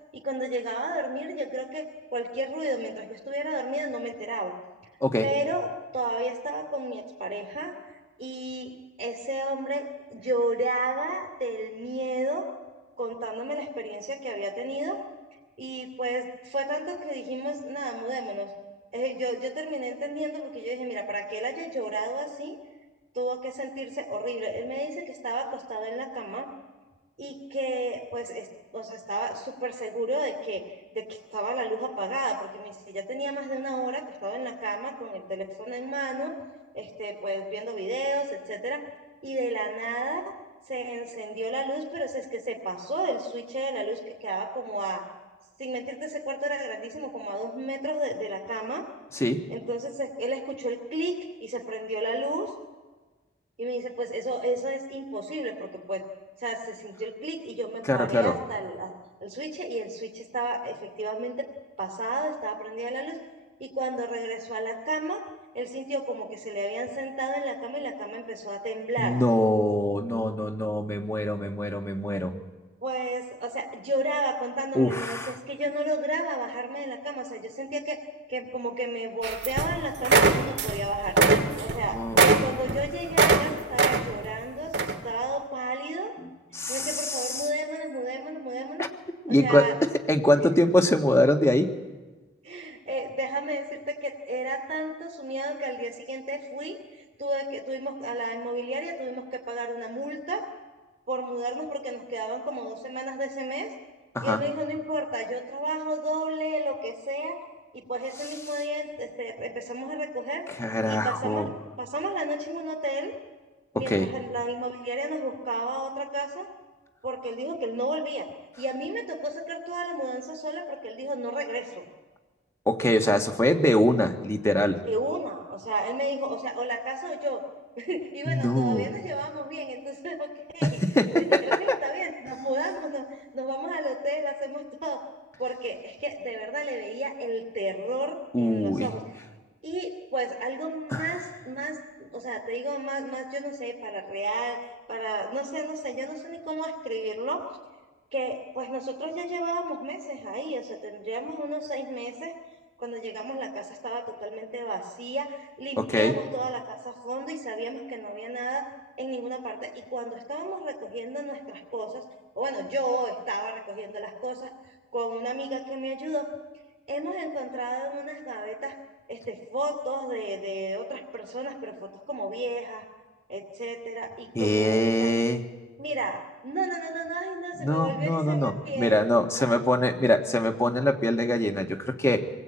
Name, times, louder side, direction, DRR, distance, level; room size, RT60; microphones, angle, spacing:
voice 1, 0.1-1.8 2.1-4.5 5.2-5.7 5.9-7.7 8.2-8.7 9.0-9.8 10.1-12.4 13.0-15.0 15.6-18.5 18.9-22.6 23.1-26.5 27.2-28.5 28.7-30.6 30.9-36.3 36.7-38.8 39.2-40.3 40.7-45.0 45.6-48.8 49.5-52.5 53.6-56.0 56.4-58.9 59.2-61.5 61.8-63.2 63.6-65.2 65.5-69.2 72.8-78.0 78.3-81.2 81.6-86.1 86.7-88.9 89.3-89.7 92.4-100.5 101.1-103.7 104.2-107.4 107.7-110.4 110.9-113.1 113.7-116.5 117.0-118.3 118.6-121.9 124.8-127.4 127.8-130.3 130.5-130.8 131.1-135.0 135.4-139.0 139.6-144.6 144.9-147.4 148.1-152.3 152.8-158.7 159.0-162.0 162.4-164.5 164.9-166.3 166.9-168.7 169.1-172.8 173.3-175.1 175.8-179.0 179.4-179.5, right 1 dB, 45° right, 0 dB, 2.6 m, -32 dB
voice 2, 57.8-58.4 69.0-72.3 74.7-75.3 81.9-82.3 86.5-87.5 88.8-88.9 89.2-89.7 90.1-91.7 104.1-104.4 108.2-108.3 110.6-111.5 113.7-114.1 122.7-124.8 128.3-128.9 130.6-131.8 138.3-138.9 140.9-141.0 155.8-156.1 174.3-175.4 177.6-182.3, left 1 dB, 15° left, 6 dB, 1.5 m, -24 dB
sound 1, 79.2-79.8 80.0-80.8 81.1-83.4 83.7-84.3 84.7-85.0, right 3 dB, 65° right, 2.3 m, -21 dB
26.0 x 20.0 x 8.8 m, 1.3 s
head